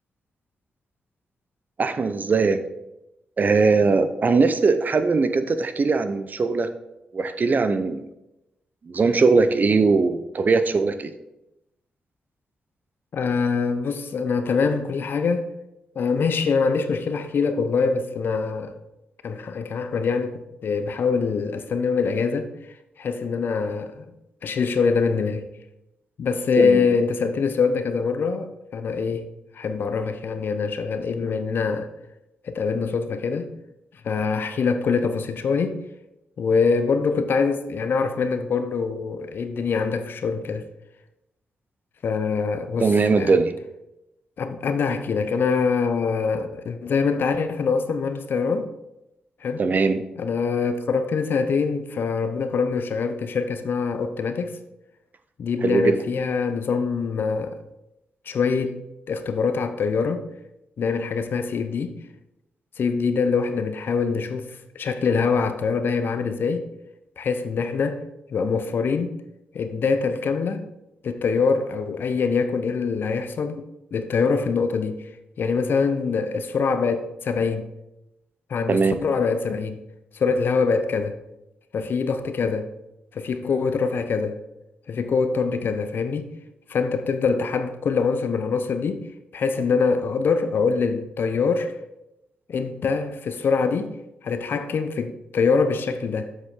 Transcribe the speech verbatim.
أحمد إزيك؟ آه عن نفسي حابب إنك أنت تحكي لي عن شغلك واحكي لي عن نظام شغلك إيه وطبيعة شغلك إيه؟ آه بص أنا تمام كل حاجة. آه ماشي، أنا ما عنديش مشكلة أحكي لك والله. بس أنا كان كان أحمد يعني كنت بحاول أستنى يوم الأجازة بحيث إن أنا أشيل الشغل ده من دماغي. بس آه تمام. أنت سألتني السؤال ده كذا مرة، فأنا إيه أحب أعرفك يعني أنا شغال إيه بما إننا اتقابلنا صدفة كده. فأحكي لك كل تفاصيل شغلي، وبرضه كنت عايز يعني أعرف منك برضه إيه الدنيا عندك في الشغل كده. فبص، تمام الدنيا. أب- أبدأ أحكي لك أنا. أنت زي ما أنت عارف أنا أصلا مهندس طيران. حلو. تمام. أنا اتخرجت من سنتين، فربنا كرمني واشتغلت في شركة اسمها أوبتيماتكس. دي حلو بنعمل جدا. فيها نظام آه، شوية اختبارات على الطيارة. بنعمل حاجة اسمها سي اف دي. سي اف دي ده اللي هو احنا بنحاول نشوف شكل الهواء على الطيارة ده هيبقى عامل ازاي، بحيث إن احنا نبقى موفرين الداتا الكاملة للطيار أو أيا يكن إيه اللي هيحصل للطيارة في النقطة دي. يعني مثلا السرعة بقت سبعين، فعند تمام. السرعة بقت سبعين سرعة الهواء بقت كذا، ففي ضغط كذا، ففي قوة رفع كذا، ففي قوة طرد كذا، فاهمني؟ فأنت بتفضل تحدد كل عنصر من العناصر دي بحيث إن أنا أقدر أقول للطيار أنت في السرعة دي هتتحكم في الطيارة بالشكل ده.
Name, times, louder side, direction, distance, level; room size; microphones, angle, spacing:
voice 1, 1.8-2.6 3.4-6.7 7.1-8.0 8.8-11.1 26.6-26.9 42.8-43.5 49.6-50.0 55.6-56.0 78.7-79.0, right 4 dB, 50° right, 0.7 m, -20 dB
voice 2, 13.1-15.5 16.0-18.8 19.2-22.5 23.0-24.1 24.4-25.5 26.2-29.3 29.5-31.9 32.4-33.5 34.0-35.8 36.4-40.7 42.0-43.4 44.4-48.7 49.4-49.6 50.2-54.6 55.4-57.6 58.3-58.8 59.1-60.2 60.8-62.0 62.8-66.7 67.2-68.0 68.3-69.1 69.5-70.7 71.0-73.6 73.9-75.0 75.4-77.7 78.5-79.8 80.1-81.2 81.7-82.7 83.1-84.4 84.9-86.3 86.7-89.0 89.3-91.7 92.5-93.9 94.2-96.3, left 5 dB, 65° left, 0.7 m, -24 dB
7.1 x 6.6 x 3.8 m
supercardioid pair, 45°, 4 cm